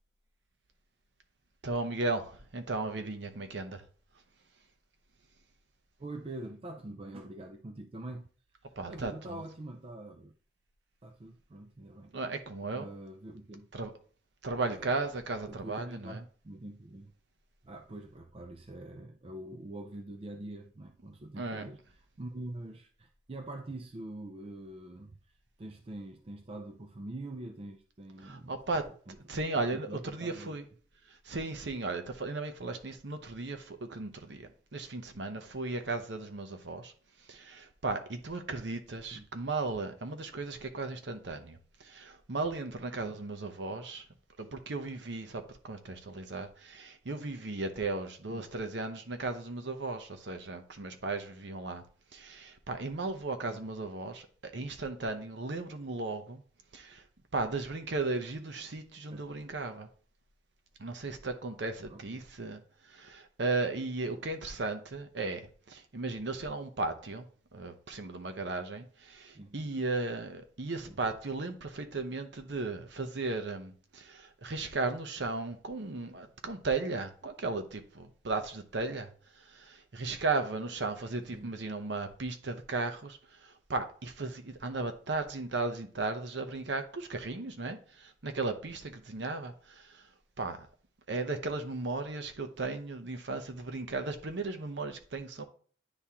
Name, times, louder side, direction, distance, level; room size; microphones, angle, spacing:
voice 1, 1.6-3.8 8.8-9.4 12.1-12.9 13.7-13.9 14.4-16.2 21.4-21.7 28.2-28.9 29.3-30.6 31.2-36.9 37.3-44.0 44.4-51.8 52.1-56.4 56.7-57.0 57.3-59.9 60.8-62.6 62.9-65.4 65.7-67.3 67.5-79.1 79.5-90.0 90.4-90.7 91.1-95.4, right 3 dB, 60° right, 0.8 m, -36 dB
voice 2, 6.0-8.3 8.6-10.3 11.0-12.2 12.7-13.7 14.8-14.9 15.4-17.1 17.6-25.2 25.6-28.8 29.1-30.6 39.1-39.3 43.0-43.2 48.3-48.5 53.5-53.7 59.1-59.3 61.9-62.2 69.3-69.6 70.8-71.0 81.3-81.6, right 1 dB, 30° right, 0.4 m, -45 dB
9.8 x 3.6 x 2.9 m
head